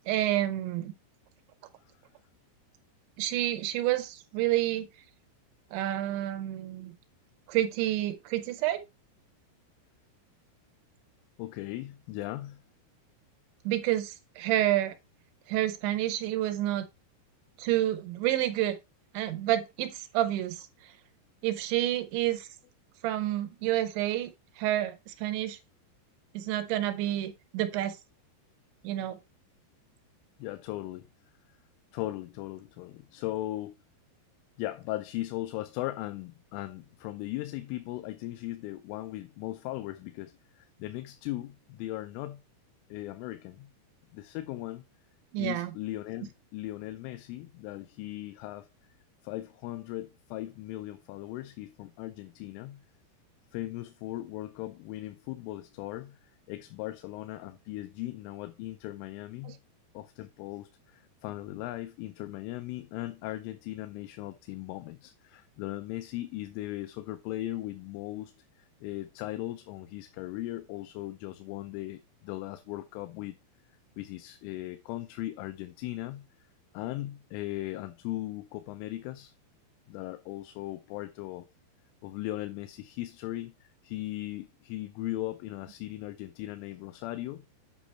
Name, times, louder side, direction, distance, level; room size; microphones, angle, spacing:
voice 1, 0.1-0.9 3.2-4.9 5.7-6.9 7.5-8.8 13.7-15.0 15.5-16.9 17.6-18.8 19.1-20.9 21.4-22.5 23.0-25.6 26.3-28.0 28.8-29.2 45.3-45.7 59.4-59.5, right 14 dB, 80° right, 2.9 m, -29 dB
voice 2, 11.4-12.6 30.4-31.1 31.9-33.8 34.6-42.4 42.9-43.7 44.1-44.8 45.4-48.7 49.2-52.8 53.5-59.6 59.9-73.4 74.0-76.3 76.7-79.3 79.9-81.5 82.0-87.4, left 16 dB, 90° left, 3.2 m, -38 dB
8.8 x 5.6 x 4.3 m
omnidirectional pair, 5.6 m